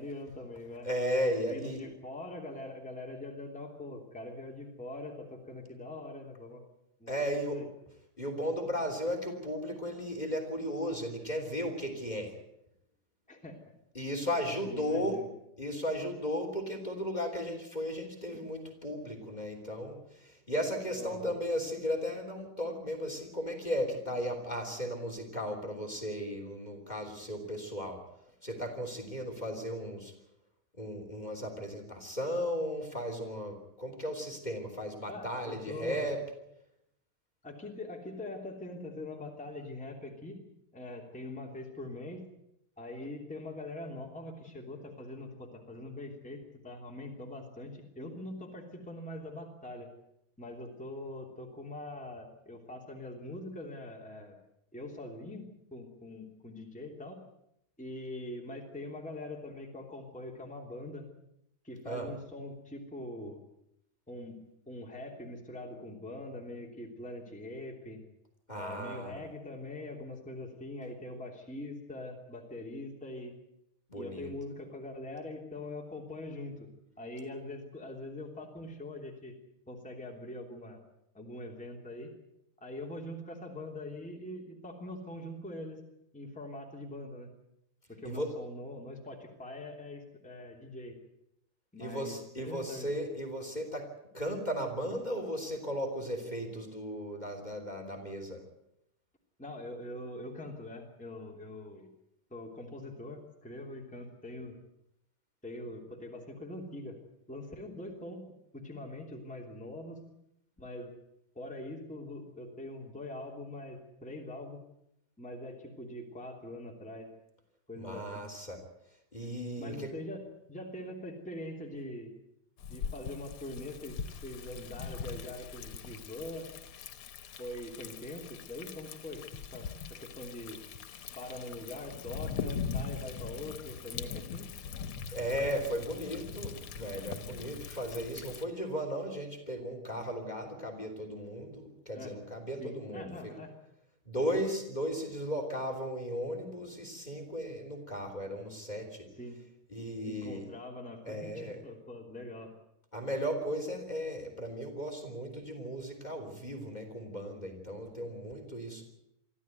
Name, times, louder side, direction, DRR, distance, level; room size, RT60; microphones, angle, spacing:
voice 1, 0.0-0.9 1.4-6.6 7.0-7.1 7.5-7.7 13.3-13.6 14.6-15.3 18.3-18.4 21.0-21.3 35.1-36.1 37.4-40.4 40.7-42.3 42.8-49.9 50.4-54.3 54.7-57.2 57.8-61.1 61.6-63.4 64.1-68.0 68.5-73.3 73.9-76.7 77.0-79.3 79.7-80.8 81.1-82.1 82.6-85.8 86.1-87.3 87.9-91.0 91.7-92.9 99.4-101.9 102.3-104.6 105.4-107.0 107.3-108.2 108.5-110.0 110.6-110.9 111.3-114.6 115.2-117.1 117.7-118.3 119.6-122.1 122.7-126.5 127.4-129.2 129.5-130.6 131.2-134.5 137.3-137.5 141.9-142.1 142.6-143.5 149.2-149.4 150.1-152.5, left 1 dB, 5° left, 0 dB, 3.0 m, -43 dB
voice 2, 0.8-1.8 7.1-7.6 8.2-12.4 13.9-15.2 15.6-28.0 28.4-30.1 30.8-36.2 61.8-62.1 68.5-69.2 73.9-74.3 88.0-88.3 91.8-93.9 94.1-98.4 117.7-118.6 119.1-119.9 135.1-143.3 144.0-149.1 149.7-150.5 151.0-151.6 152.9-158.8, equal, 20° left, 4 dB, 3.3 m, -35 dB
Thunder, 122.6-138.4, left 6 dB, 85° left, 2.0 m, -41 dB
24.0 x 15.0 x 9.3 m, 0.80 s
omnidirectional pair, 2.3 m